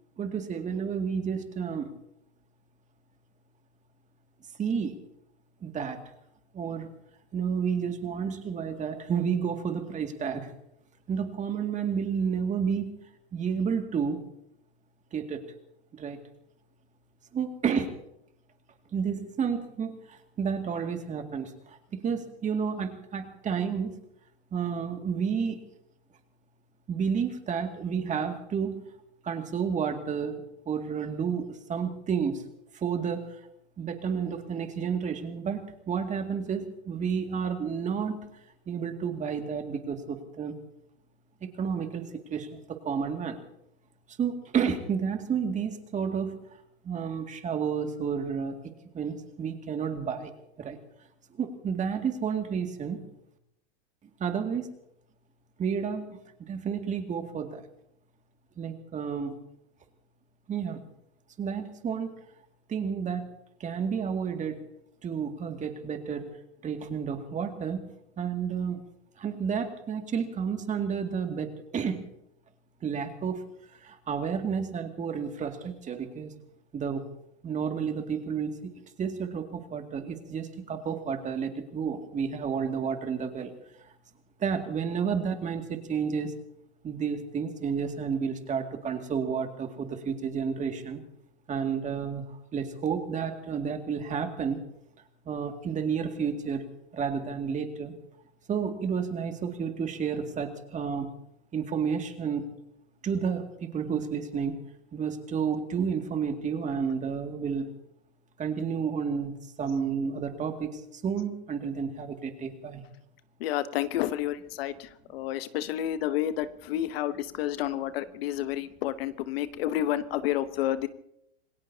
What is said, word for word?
What to say? Whenever we just um, see that, or you know we just wants to buy that, we go for the price tag, and the common man will never be able to get it right. So this is something that always happens, because you know at, at times uh, we believe that we have to conserve water or do some things for the betterment of the next generation, but what happens is we are not able to buy that because of the economical situation of the common man. So that's why these sort of um, showers or uh, equipments we cannot buy, right? So that is one reason. Otherwise, we'd have definitely go for that. Like, um, yeah. So that is one thing that can be avoided to uh, get better treatment of water, and um and that actually comes under the bet lack of awareness and poor infrastructure, because the normally the people will see it's just a drop of water, it's just a cup of water, let it go, we have all the water in the well. So that whenever that mindset changes, these things changes, and we'll start to conserve water for the future generation. And uh, let's hope that uh, that will happen uh, in the near future rather than later. So it was nice of you to share such um, information to the people who's listening. It was too too informative, and uh, we'll continue on some other topics soon. Until then, have a great day. Bye. Yeah, thank you for your insight, uh, especially the way that we have discussed on water. It is very important to make everyone aware of uh, the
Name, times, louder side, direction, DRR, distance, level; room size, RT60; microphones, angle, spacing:
voice 1, 0.2-1.9 4.6-5.0 5.6-6.0 6.5-6.9 7.3-10.5 11.1-12.9 13.3-14.2 15.1-15.4 15.9-16.2 17.3-18.0 18.9-23.9 24.5-25.6 26.9-28.8 29.2-32.4 32.7-33.3 33.8-38.2 38.7-40.6 41.4-43.4 44.2-46.5 46.8-50.3 50.6-50.8 51.4-53.0 54.2-54.7 55.6-57.6 58.6-59.4 60.5-60.8 61.4-62.1 62.7-63.3 63.6-64.6 65.0-66.3 66.6-67.9 68.2-68.8 69.2-72.1 72.8-73.4 73.8-76.3 76.7-77.0 77.4-78.7 79.0-83.5 84.4-86.3 86.8-91.0 91.5-92.2 92.5-94.6 95.3-96.6 96.9-97.9 98.5-101.1 101.5-102.5 103.0-104.6 104.9-107.7 108.4-112.8, right 6 dB, 20° right, 5 dB, 2.2 m, -31 dB
voice 2, 113.4-120.9, left 12 dB, 60° left, 13 dB, 1.0 m, -30 dB
27.5 x 19.0 x 2.8 m, 0.79 s
hypercardioid pair, 120°, 33 cm